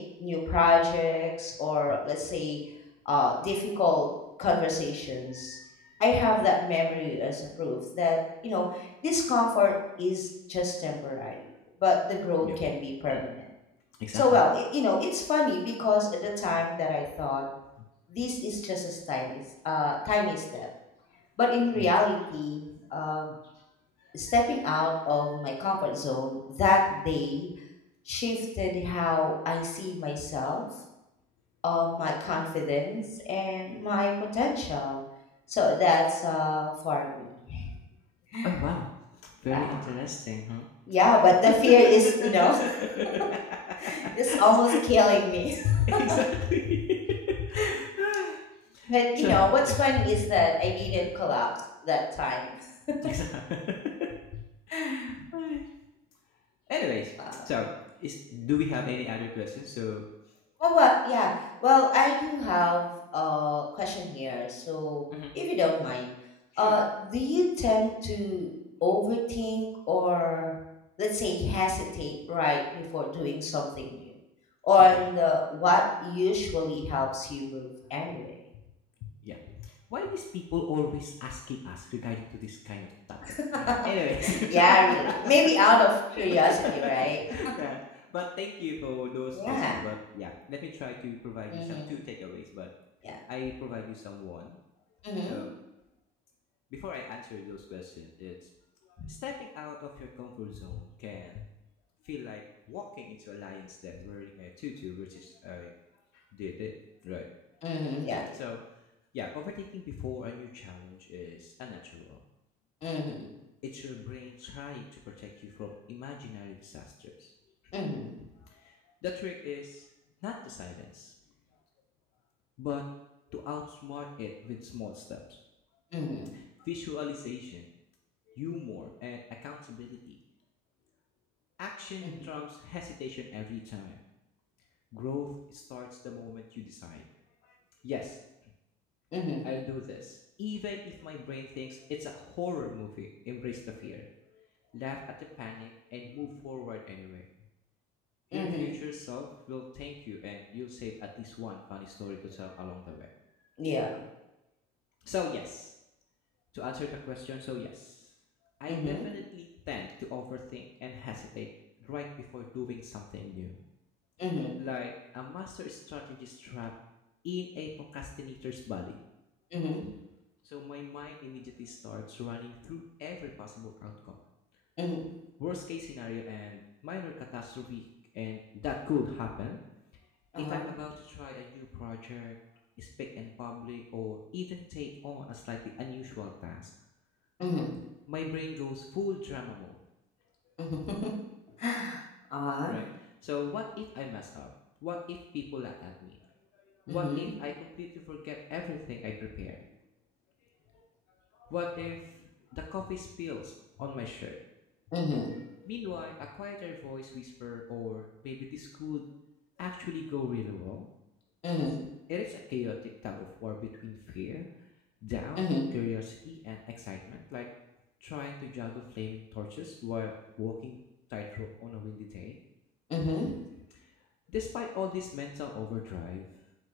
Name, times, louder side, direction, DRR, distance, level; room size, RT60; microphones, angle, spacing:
voice 1, 0.0-2.6 3.1-4.1 4.4-5.6 6.0-8.2 8.4-11.4 11.8-13.4 14.2-17.4 18.1-19.3 19.6-20.7 21.4-23.4 24.1-27.5 28.1-30.7 31.6-35.0 35.5-37.7 38.3-38.5 39.5-39.6 40.9-42.6 43.8-45.7 46.1-46.2 47.6-47.7 48.9-51.5 51.8-52.6 54.7-55.2 60.6-65.0 65.3-66.1 66.6-68.5 68.8-70.5 71.0-74.1 74.6-78.3 83.7-83.8 84.2-85.9 86.2-87.2 89.3-89.8 91.5-92.0 93.0-93.2 95.0-95.4 99.0-99.1 107.6-108.3 112.8-113.3 117.7-118.1 125.9-126.3 139.1-139.5 148.3-148.7 153.6-153.9 158.7-159.0 164.2-164.6 169.5-169.9 174.8-175.0 180.3-180.7 187.4-187.7 190.6-191.1 191.6-192.0 192.3-192.7 196.9-197.3 204.9-205.4 211.4-211.8 215.4-215.6 222.9-223.3, left 4 dB, 40° left, 1 dB, 0.8 m, -26 dB
voice 2, 5.2-6.0 6.3-6.4 8.7-8.8 12.4-12.7 13.1-13.2 14.0-14.4 17.8-17.9 20.5-20.6 21.1-21.2 21.7-21.9 23.4-23.6 24.0-24.4 24.6-25.6 30.4-30.5 37.7-37.8 38.4-40.7 41.0-41.1 41.5-44.8 45.6-50.3 50.6-51.2 53.0-55.7 56.7-60.4 65.1-65.3 66.5-66.8 74.9-75.1 79.2-83.2 83.6-85.1 86.3-92.7 93.3-94.6 95.3-95.6 96.7-98.5 99.1-101.4 102.0-105.7 106.1-106.7 107.0-107.3 108.3-108.6 109.1-112.2 113.6-117.3 117.6-117.7 118.4-119.9 120.2-121.1 122.6-122.8 123.3-125.4 126.1-127.7 128.3-130.2 131.6-134.0 134.9-137.0 137.4-137.6 137.8-138.5 139.4-144.4 144.7-147.2 148.3-153.1 155.0-155.7 156.5-158.1 158.6-161.5 161.8-163.6 164.3-166.7 167.2-169.0 170.4-174.2 175.4-177.9 178.1-179.6 180.4-182.4 182.8-186.7 188.1-189.8 192.7-194.5 194.8-196.2 196.9-199.7 201.3-204.4 205.7-209.0 209.6-210.9 212.1-214.7 215.0-215.4 215.7-217.5 218.0-220.8 221.1-222.4 223.7-223.9 224.3-226.3, left 8 dB, 65° left, 1 dB, 0.4 m, -37 dB
4.7 x 3.6 x 2.4 m, 0.92 s
cardioid pair, 125°, 16 cm